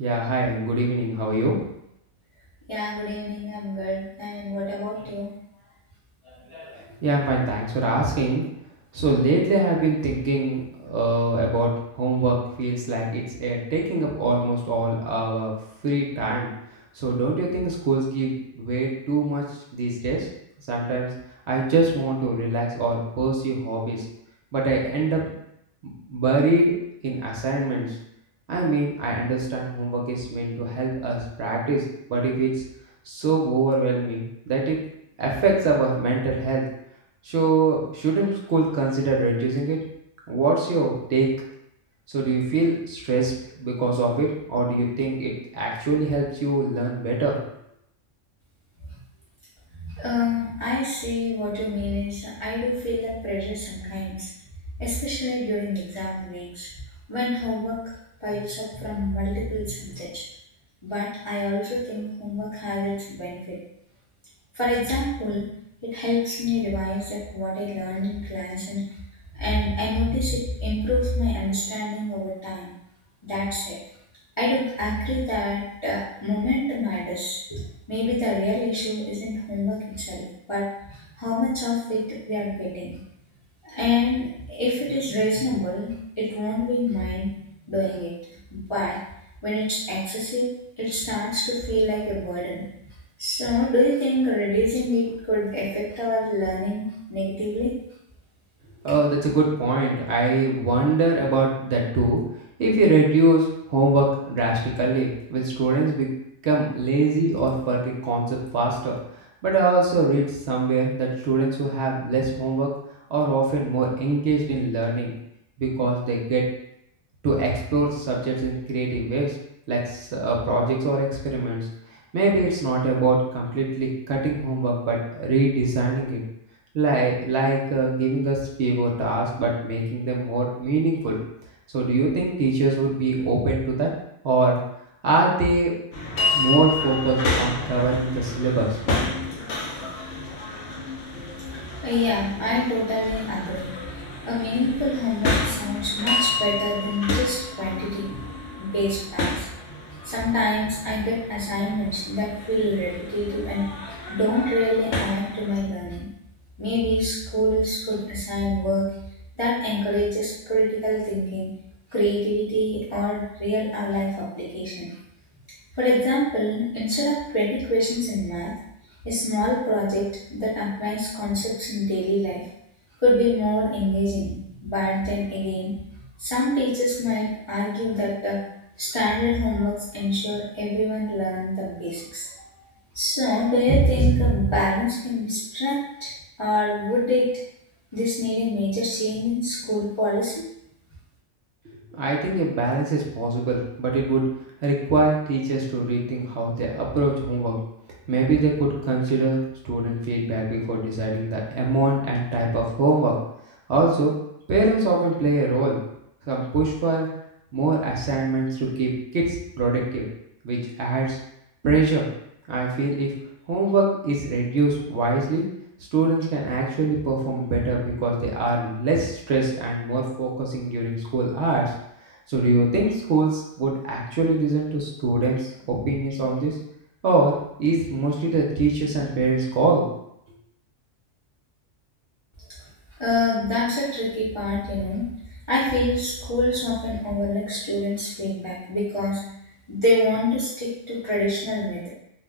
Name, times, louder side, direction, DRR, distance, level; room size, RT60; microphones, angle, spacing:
voice 1, 0.0-1.6 7.0-8.4 8.9-15.5 15.8-16.5 16.9-19.4 19.7-20.3 20.7-21.1 21.5-24.0 24.5-25.2 25.8-26.7 27.0-28.0 28.5-31.8 32.1-32.5 33.1-34.8 35.2-36.6 37.2-39.8 40.3-41.3 42.1-47.4 98.8-102.2 102.6-106.1 106.4-108.9 109.4-112.7 113.1-115.1 115.6-116.4 117.2-119.3 119.7-121.7 122.1-126.2 126.7-131.2 131.7-133.9 134.2-134.6 135.0-135.7 136.3-138.9 191.7-194.2 194.6-197.5 198.1-203.1 203.7-204.1 204.5-205.8 206.3-207.1 207.5-210.1 210.4-211.2 211.6-212.0 212.5-213.1 213.5-215.4 215.9-221.7 222.3-226.6 227.0-227.3 227.6-229.8, right 3 dB, 65° right, -2 dB, 0.8 m, -23 dB
voice 2, 2.7-5.3 6.3-6.8 49.8-54.3 54.8-56.7 57.1-57.8 58.2-60.2 60.8-63.6 64.5-65.5 65.8-68.9 69.3-72.7 73.2-73.8 74.4-77.6 77.9-80.2 80.5-83.0 83.6-87.3 87.7-88.1 88.5-89.0 89.4-90.5 90.8-92.7 93.2-97.7 141.8-143.7 144.2-148.2 148.6-149.4 150.1-153.7 154.1-156.1 156.6-158.9 159.4-161.5 161.9-165.0 165.8-168.5 169.0-172.5 173.0-175.8 176.2-178.4 178.8-182.5 182.9-187.3 187.9-190.3 233.0-235.0 235.5-239.2 239.7-241.9, left 1 dB, 30° left, -9 dB, 0.6 m, -25 dB
sound 1, 135.9-155.6, left 3 dB, 75° left, 0.9 m, -30 dB
2.3 x 2.0 x 3.5 m, 0.77 s
omnidirectional pair, 1.3 m